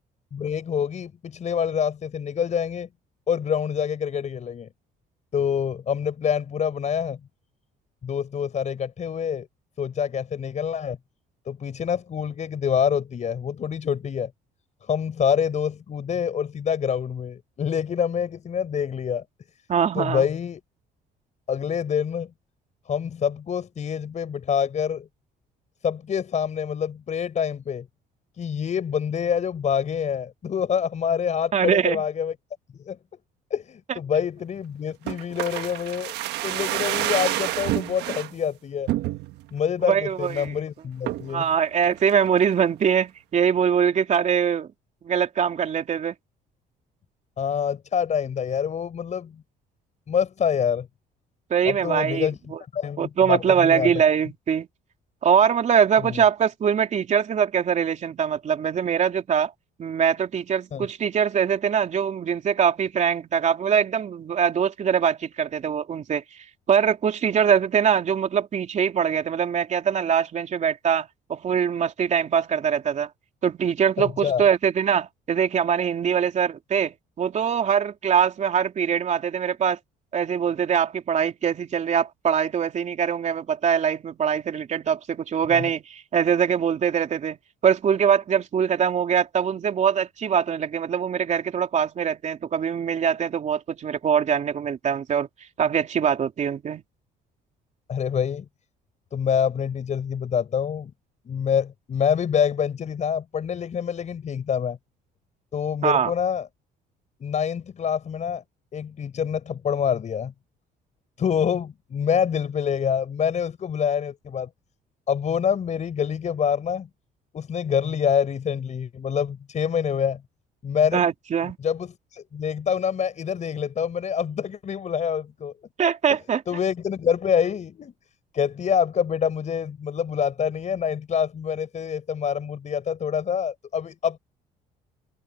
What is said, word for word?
Break होगी, पिछले वाले रास्ते से निकल जाएंगे और ग्राउंड जाके क्रिकेट खेलेंगे। तो हमने प्लान पूरा बनाया, दोस्त वो सारे इकट्ठे हुए, सोचा कैसे निकलना है। तो पीछे ना स्कूल की एक दीवार होती है, वो थोड़ी छोटी है। हम सारे दोस्त कूदे और सीधा ग्राउंड में, लेकिन हमें किसी ने देख लिया। हाँ तो हाँ। भाई अगले दिन हम सबको स्टेज पे बिठाकर सबके सामने, मतलब प्रे टाइम पे, कि ये बंदे हैं जो भागे हैं, तो हमारे हाथ पकड़ के अरे भागे हुए। तो भाई इतनी बेइज्जती फील हो रही है मुझे, तो लेकिन अभी याद करता हूँ तो बहुत हंसी आती है। मजेदार वही किस्से, वही। मेमोरीज बनती है। हाँ, ऐसे मेमोरीज बनती है। यही बोल बोल के सारे गलत काम कर लेते थे। हाँ अच्छा टाइम था यार वो, मतलब मस्त था यार। सही अब में तो वो भाई, निकल वो, चुका टाइम, वो तो वापस मतलब नहीं अलग ही आता। लाइफ थी। और मतलब ऐसा कुछ हम्म, आपका स्कूल में टीचर्स के साथ कैसा रिलेशन था? मतलब वैसे मेरा जो था, मैं तो टीचर्स, हाँ, कुछ टीचर्स ऐसे थे ना जो जिनसे काफी फ्रैंक था, काफी मतलब एकदम अ, दोस्त की तरह बातचीत करते थे वो उनसे। पर कुछ टीचर्स ऐसे थे ना जो मतलब पीछे ही पड़ गए थे। मतलब मैं क्या था ना, लास्ट बेंच पे बैठता और फुल मस्ती टाइम पास करता रहता था। तो टीचर्स लोग कुछ अच्छा। तो ऐसे थे ना, जैसे कि हमारे हिंदी वाले सर थे, वो तो हर क्लास में हर पीरियड में आते थे मेरे पास। ऐसे ही बोलते थे, आपकी पढ़ाई कैसी चल रही है? आप पढ़ाई तो वैसे ही नहीं करे होंगे, हमें पता है लाइफ में पढ़ाई से रिलेटेड तो आपसे कुछ होगा हाँ, नहीं। ऐसे ऐसे के बोलते थे रहते थे। पर स्कूल के बाद जब स्कूल खत्म हो गया, तब उनसे बहुत अच्छी बात होने लग गई। मतलब वो मेरे घर के थोड़ा पास में रहते हैं, तो कभी भी मिल जाते हैं तो बहुत कुछ मेरे को और जानने को मिलता है उनसे, और काफी अच्छी बात होती है उनसे। अरे भाई, तो मैं अपने टीचर्स की बताता हूँ। मैं मैं भी बैक बेंचर ही था पढ़ने लिखने में, लेकिन ठीक था मैं। तो मेरे को हाँ। ना नाइन्थ क्लास में ना एक टीचर ने थप्पड़ मार दिया। तो मैं दिल पे ले गया, मैंने उसको बुलाया नहीं उसके बाद। अब वो ना मेरी गली के बाहर ना, उसने घर लिया है रिसेंटली, मतलब छह महीने हुए हैं। मैंने अच्छा। जब उस देखता हूँ ना, मैं इधर देख लेता हूँ, मैंने अब तक नहीं बुलाया उसको। तो वो एक दिन घर पे आई, कहती है आपका बेटा मुझे मतलब बुलाता नहीं है, नाइन्थ क्लास में मैंने इसे ऐसे मारा मुर दिया था थोड़ा सा, तो अभी अब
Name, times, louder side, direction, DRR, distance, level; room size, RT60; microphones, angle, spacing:
voice 1, 0.3-2.9 3.3-4.7 5.3-7.2 8.0-9.5 9.8-11.0 11.5-14.3 14.8-19.2 19.9-20.6 21.5-22.3 22.9-25.1 25.8-27.9 28.4-32.3 32.8-33.0 33.5-36.1 36.4-38.9 39.5-41.4 47.4-49.4 50.1-50.9 51.6-52.4 52.7-53.9 56.0-56.2 60.7-60.9 74.0-74.4 85.5-85.6 97.9-98.5 99.1-100.9 101.3-104.8 105.5-106.5 107.2-108.4 108.7-110.3 111.2-114.5 115.1-116.9 117.3-120.2 120.6-121.0 121.6-125.5 126.5-127.9 128.3-134.2, left 7 dB, 45° left, 6.3 m, -26 dB
voice 2, 19.7-20.3 31.5-32.0 39.8-40.5 41.3-44.7 45.0-46.1 51.5-52.6 53.0-54.7 55.2-59.5 59.8-66.2 66.7-73.1 73.4-79.8 80.1-87.4 87.6-95.3 95.6-96.8 105.8-106.1 120.9-121.6 125.8-126.4, right 8 dB, 45° right, 3.2 m, -23 dB
sound 1, 35.1-38.3 38.9-39.5 39.9-40.0 40.2-40.6 41.1-41.4 41.8-42.5 42.8-42.9, right 15 dB, 85° right, 1.3 m, -28 dB
open air
cardioid pair, 110°, 17 cm